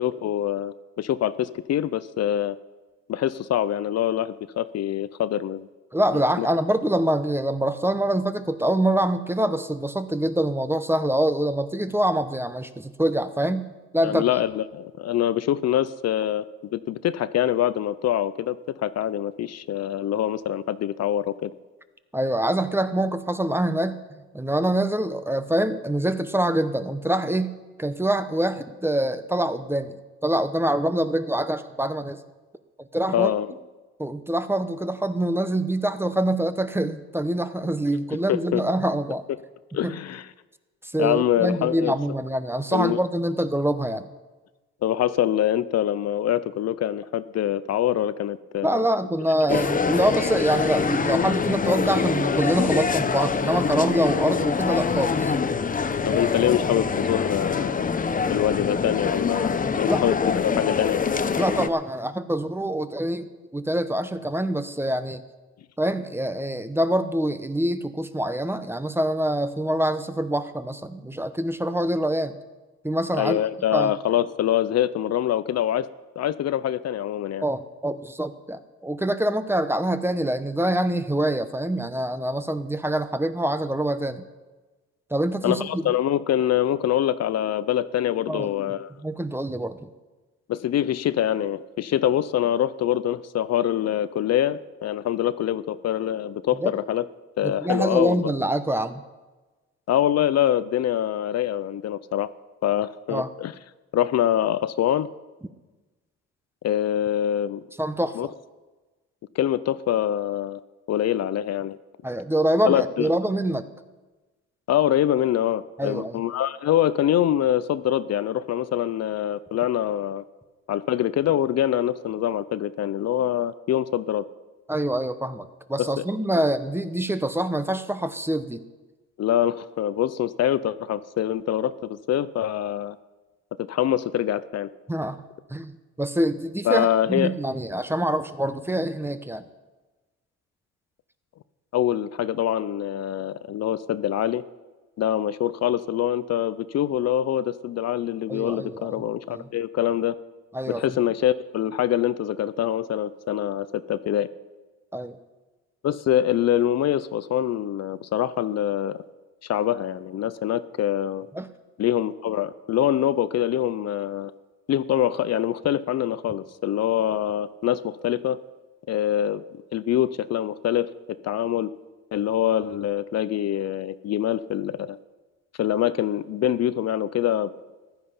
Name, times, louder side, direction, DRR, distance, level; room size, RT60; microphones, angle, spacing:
voice 1, 0.0-2.6 3.1-5.7 6.4-6.5 14.0-16.4 16.7-18.6 18.8-21.5 33.1-33.5 38.3-38.6 39.7-40.3 41.0-41.9 42.7-43.0 44.8-48.8 49.5-49.6 56.0-57.9 58.3-61.0 73.1-75.9 76.2-77.4 85.4-88.9 90.5-97.0 97.4-98.3 99.9-102.3 102.6-103.5 103.9-105.1 106.6-107.6 108.1-108.3 109.4-110.6 110.9-111.8 112.7-113.1 114.7-120.2 120.7-124.2 125.8-126.0 129.2-133.0 133.7-134.7 136.6-137.3 141.7-144.4 145.0-150.1 150.7-154.3 155.8-159.0 159.4-161.3 161.8-164.3 164.7-168.4 168.9-169.4 169.7-170.9 171.2-171.7 172.1-175.0 175.6-177.5, left 11 dB, 60° left, 15 dB, 0.5 m, -24 dB
voice 2, 5.9-14.3 22.1-30.0 30.2-32.2 32.9-33.3 34.0-39.2 39.8-39.9 40.8-44.1 48.6-55.4 59.9-60.0 61.4-65.2 65.8-72.3 72.8-73.4 73.7-73.9 77.4-84.3 85.1-85.8 88.3-88.5 89.0-89.8 96.6-96.7 97.4-99.0 103.1-103.3 107.8-108.2 112.0-113.6 115.8-116.2 124.7-128.6 134.9-135.2 135.5-135.7 136.0-139.4 148.3-149.0 149.3-149.5 150.5-150.8 154.9-155.2 161.3-161.5, right 1 dB, 10° right, 11 dB, 0.9 m, -25 dB
sound 1, 49.5-61.7, left 5 dB, 25° left, 0.8 m, -24 dB
15.0 x 11.0 x 5.6 m, 1.2 s
cardioid pair, 90°, 30 cm